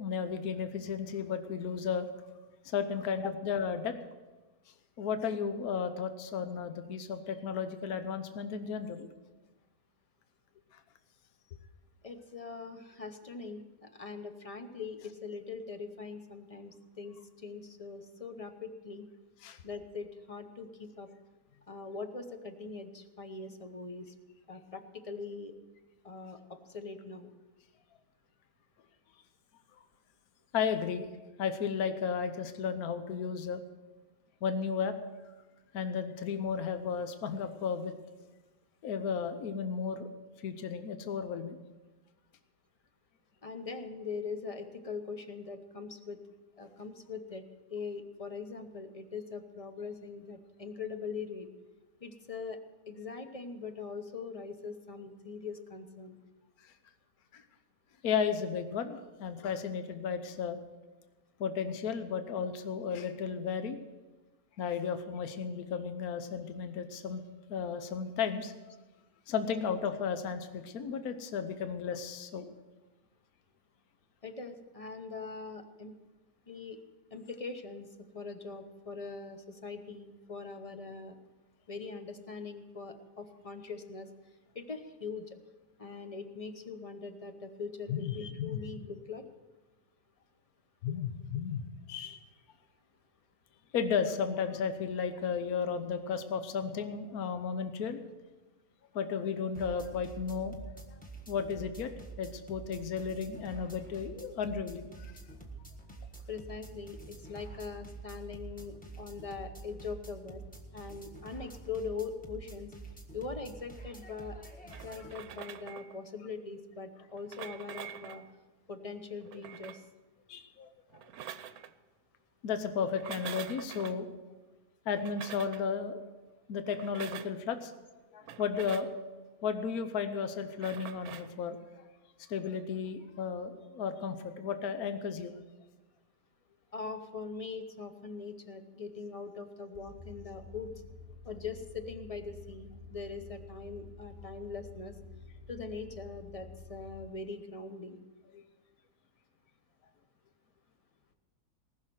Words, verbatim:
Yeah, we gain efficiency, but we lose a certain kind of de- depth. What are your uh, thoughts on uh, the piece of technological advancement in general? It's uh, stunning, and frankly, it's a little terrifying sometimes. Things change so, so rapidly that it's hard to keep up. Uh, what was a cutting edge five years ago is uh, practically uh, obsolete now. I agree. I feel like uh, I just learned how to use uh, one new app, and then three more have uh, sprung up uh, with ever even more featuring. It's overwhelming. And then there is a ethical question that comes with uh, comes with it. A I, for example, it is a progressing that incredibly rate. It's uh, exciting, but also raises some serious concern. A I is a big one. I'm fascinated by its uh, potential, but also a little wary. The idea of a machine becoming a sentiment is some uh, sometimes something out of uh, science fiction, but it's uh, becoming less so. It is, and the impli- implications for a job, for a society, for our uh, very understanding for of consciousness, it is huge, and it makes you wonder that the future will be truly look like. It does. Sometimes I feel like uh, you're on the cusp of something uh, momentary, but uh, we don't uh, quite know what is it yet. It's both exhilarating and a bit uh, unrevealing. Precisely, it's like uh, standing on the edge of the west and unexplored o- oceans. You are excited by, excited by the possibilities, but also aware of uh, potential dangers. That's a perfect analogy. So, amidst all the the technological flux, what do, what do you find yourself learning on for stability uh, or comfort? What uh, anchors you? Uh, for me, it's often nature, getting out of the walk in the woods or just sitting by the sea. There is a time, a timelessness to the nature that's uh, very grounding.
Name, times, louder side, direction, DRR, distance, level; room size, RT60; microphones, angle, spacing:
voice 1, 0.0-2.1 2.6-4.0 5.0-9.1 19.4-19.6 30.5-31.1 31.4-33.6 34.4-35.0 35.7-37.9 38.8-40.1 40.4-41.6 57.3-57.4 58.0-60.6 61.4-63.8 64.6-67.2 67.5-68.5 69.3-72.5 87.9-88.6 90.8-91.6 91.9-92.2 93.7-98.0 98.9-100.8 101.3-101.9 102.2-105.1 120.3-120.7 122.4-124.1 124.9-126.0 126.5-127.7 128.1-128.9 129.4-131.8 132.3-135.3, left 6 dB, 70° left, 9 dB, 1.4 m, -34 dB
voice 2, 12.0-19.1 19.6-21.1 21.7-24.1 24.5-25.5 26.0-27.3 43.4-46.2 46.6-51.5 52.0-52.6 52.9-56.2 74.2-75.9 76.5-76.8 77.1-77.9 78.1-81.2 81.7-84.1 84.5-85.4 85.8-89.2 106.3-110.4 110.7-112.7 113.1-114.4 114.6-118.2 118.7-119.9 136.7-140.7 141.2-144.9 145.5-148.0, left 4 dB, 30° left, 8 dB, 0.8 m, -42 dB
sound 1, 99.5-115.2, right 3 dB, 5° left, 1.3 m, -48 dB
sound 2, 114.7-116.0 117.1-118.3 119.2-119.9 120.9-121.7 122.9-124.0 124.9-125.6 126.7-127.4 128.2-128.9 130.5-131.3, right 9 dB, 70° right, 1.2 m, -45 dB
sound 3, 139.7-147.1, left 3 dB, 10° right, 2.3 m, -50 dB
19.5 x 6.5 x 7.6 m, 1.2 s
omnidirectional pair, 1.7 m